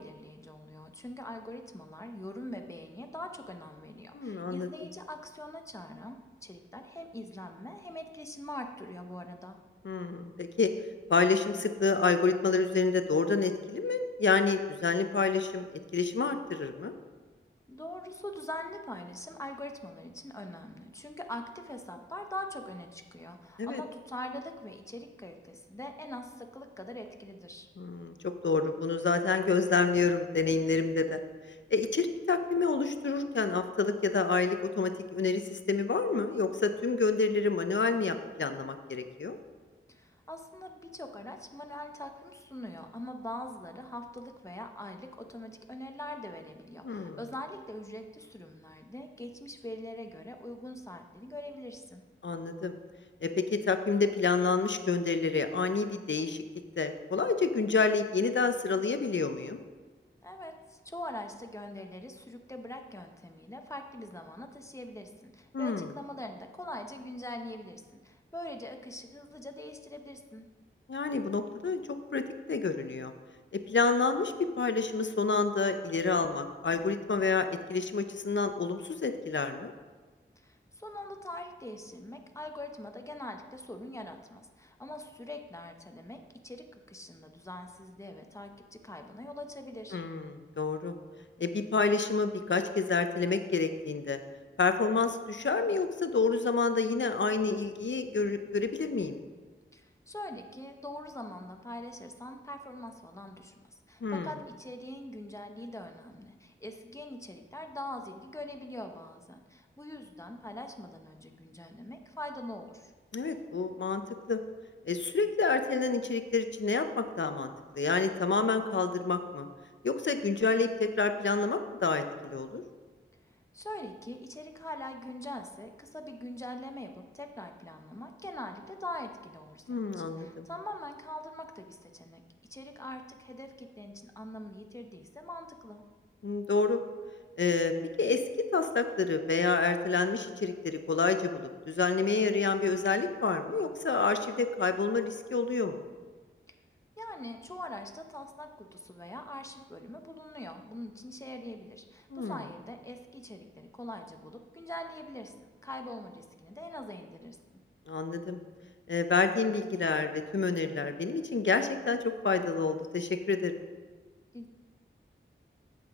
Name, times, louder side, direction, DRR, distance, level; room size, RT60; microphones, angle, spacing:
voice 1, 0.0-9.6 17.7-27.7 39.9-52.0 60.2-70.5 80.4-90.0 99.7-112.9 123.5-132.2 132.5-135.8 146.5-146.6 147.0-157.4 164.3-164.5, left 1 dB, 15° left, 5 dB, 0.8 m, -43 dB
voice 2, 4.1-4.7 9.8-10.7 11.1-15.7 15.9-16.9 23.6-23.8 27.8-31.2 31.7-39.4 46.8-47.2 52.2-52.8 53.2-56.4 56.8-59.6 65.5-65.9 70.9-71.8 72.1-72.2 72.5-73.1 73.7-79.7 89.9-91.0 91.4-94.2 94.6-99.2 104.0-104.3 113.1-114.0 114.3-114.4 114.8-119.5 119.8-122.6 129.7-130.5 136.2-136.8 137.4-137.7 138.0-138.2 138.5-145.8 152.1-152.4 157.9-158.4 158.9-163.6, left 4 dB, 65° left, 9 dB, 0.6 m, -29 dB
8.6 x 7.8 x 3.6 m, 1.4 s
wide cardioid pair, 50°, 20 cm